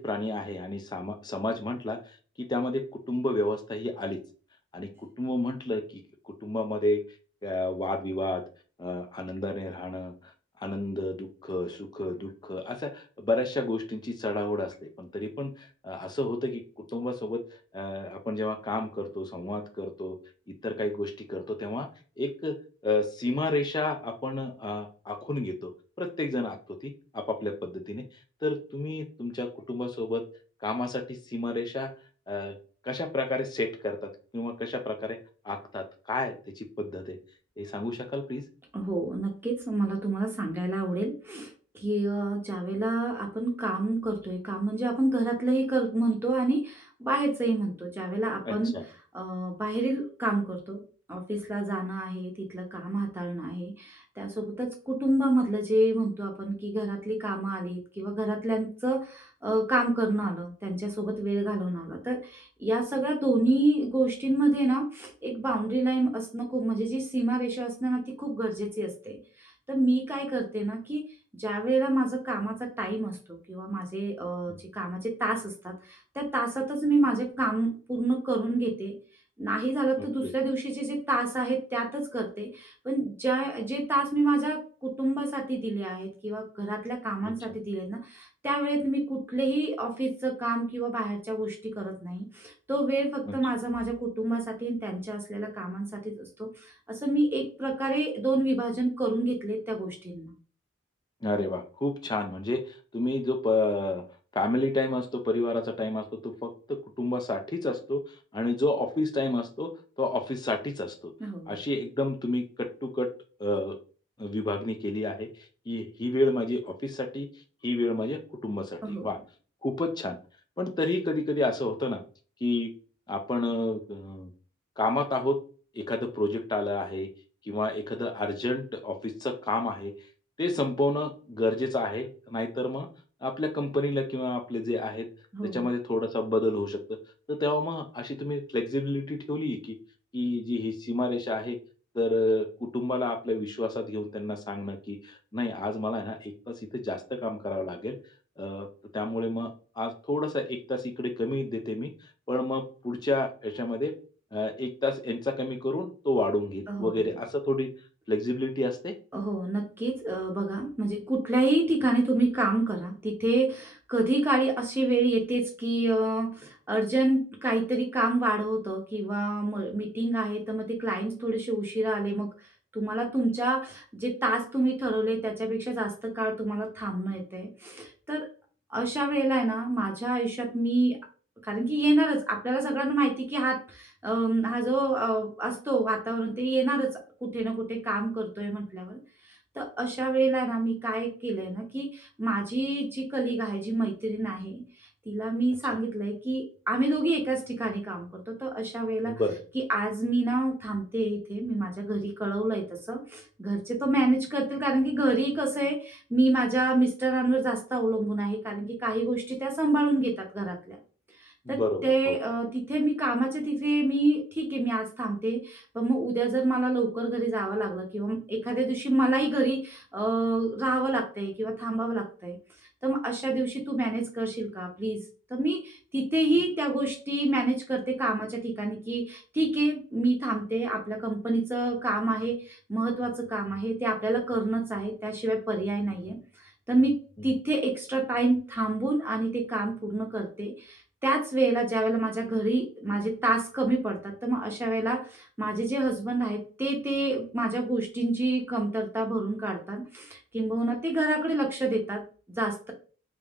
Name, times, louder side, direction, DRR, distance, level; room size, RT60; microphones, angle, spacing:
voice 1, 0.0-2.0 2.4-4.2 4.7-4.9 5.2-5.8 6.3-7.0 7.4-8.4 8.8-10.1 10.6-16.6 16.9-17.4 17.7-20.2 20.6-21.9 22.2-25.7 26.0-26.6 26.8-28.0 28.4-30.2 30.6-31.9 32.3-32.6 32.8-35.2 35.4-37.2 37.6-38.4 48.4-48.9 80.2-80.3 87.2-87.6 93.3-93.4 101.2-104.0 104.3-108.0 108.3-109.7 110.0-111.1 111.5-113.1 113.4-113.8 114.2-115.3 115.7-117.3 117.6-119.2 119.6-120.2 120.6-122.0 122.4-122.7 123.1-124.3 124.8-125.4 125.8-127.1 127.5-129.9 130.4-132.9 133.2-135.1 135.5-137.0 137.3-139.8 140.1-141.6 141.9-148.0 148.4-148.7 148.9-151.9 152.3-153.9 154.3-157.7 158.1-158.9 199.1-199.4 211.5-212.2, left 2 dB, 20° left, 5 dB, 0.5 m, -30 dB
voice 2, 38.7-41.5 41.8-48.8 49.1-50.8 51.1-69.2 69.7-71.0 71.4-75.7 76.1-79.0 79.4-96.5 96.9-100.3 111.2-111.6 118.8-119.1 135.3-135.7 156.7-157.1 159.1-172.3 172.7-178.3 178.7-181.1 181.4-189.0 189.6-194.6 195.1-199.2 199.5-210.8 211.5-222.4 222.8-225.0 225.3-236.2 236.7-252.0 252.4-252.7, right 2 dB, 10° right, 1 dB, 0.8 m, -28 dB
3.6 x 2.9 x 3.5 m, 0.39 s
head